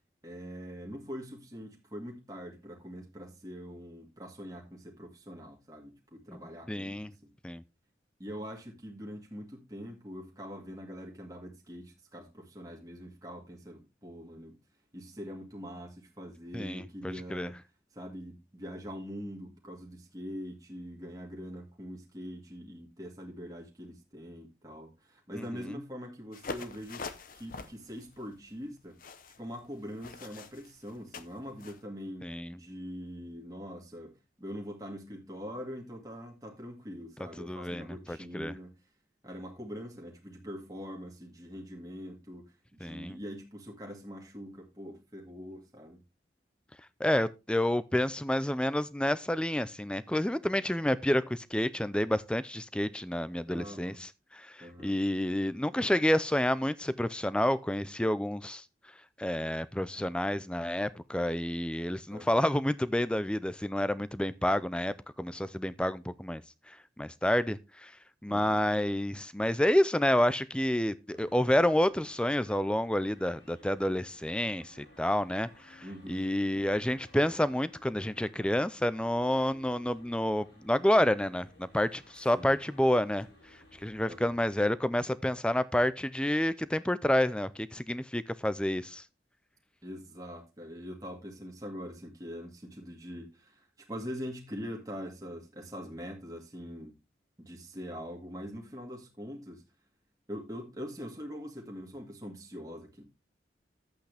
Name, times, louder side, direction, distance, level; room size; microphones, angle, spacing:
voice 1, 0.2-7.1 8.2-14.6 14.9-17.6 17.9-27.1 27.3-29.0 29.4-38.7 39.2-46.0 53.5-54.0 54.6-55.0 62.1-62.4 68.3-68.6 75.8-76.2 82.3-82.5 84.0-84.4 89.8-97.0 97.4-99.6 100.3-103.0, equal, 20° right, 2.1 m, -43 dB
voice 2, 6.7-7.1 7.4-7.6 16.5-17.5 25.3-25.8 32.2-32.6 37.4-38.5 42.8-43.2 47.0-58.6 59.2-66.4 66.7-67.9 68.2-83.3 83.8-89.0, left 1 dB, 5° left, 0.4 m, -29 dB
sound 1, 26.3-31.8, left 4 dB, 50° left, 0.8 m, -45 dB
sound 2, 71.1-84.8, left 1 dB, 80° left, 6.3 m, -58 dB
10.5 x 8.4 x 3.4 m
head